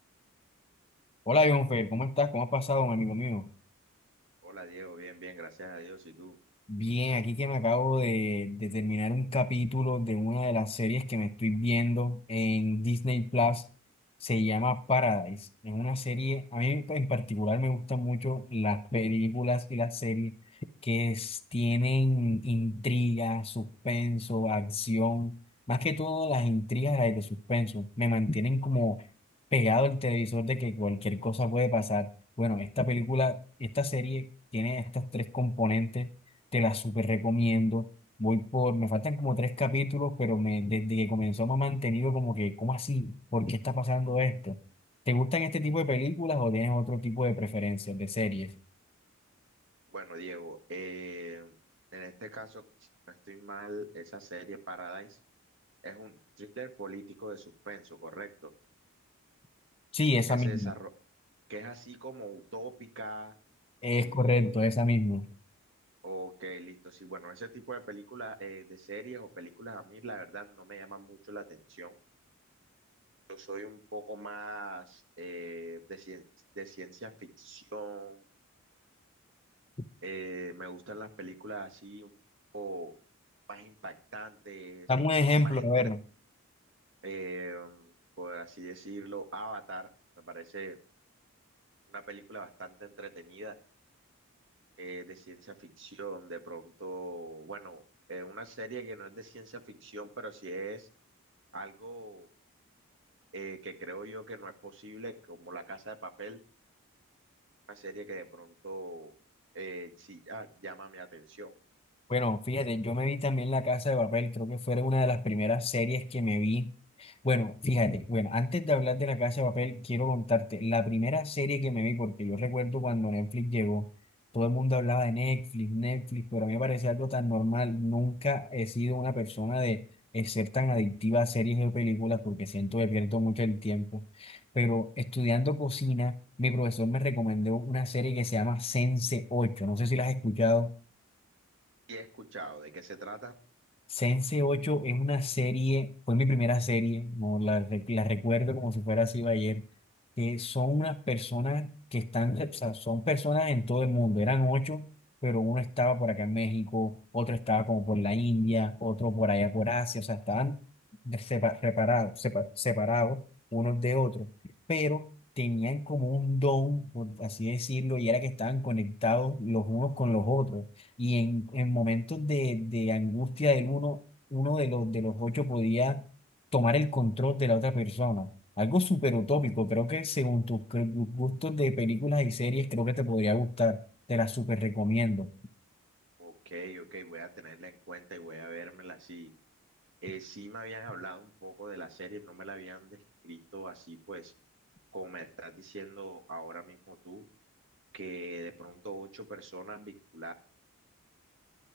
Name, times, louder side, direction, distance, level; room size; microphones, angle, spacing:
voice 1, 1.3-3.5 6.7-13.6 14.2-20.3 20.8-25.3 25.7-29.0 29.5-32.1 32.4-36.1 36.5-37.8 38.2-44.6 45.1-48.5 59.9-60.7 63.8-65.3 84.9-86.0 112.1-116.7 117.0-123.9 124.3-129.8 130.1-140.7 143.9-149.6 150.2-154.9 155.2-160.6 161.0-163.2 163.5-164.3 164.7-165.1 165.4-174.0 174.3-176.0 176.5-183.8 184.1-185.3, left 2 dB, 25° left, 0.7 m, -29 dB
voice 2, 4.4-6.4 49.9-51.5 51.9-52.6 53.1-55.2 55.8-58.5 60.3-60.9 61.5-63.3 64.0-64.9 66.0-72.0 73.3-76.2 76.5-78.2 80.0-82.1 82.5-82.9 83.5-84.9 85.4-85.9 87.0-89.9 90.2-90.8 91.9-93.5 94.8-97.8 98.1-100.9 101.5-102.3 103.3-106.4 107.7-109.1 109.5-111.6 141.9-143.3 186.2-189.3 190.0-194.3 194.9-197.2 197.9-200.3, right 2 dB, 55° right, 1.6 m, -42 dB
12.0 x 11.5 x 4.7 m
head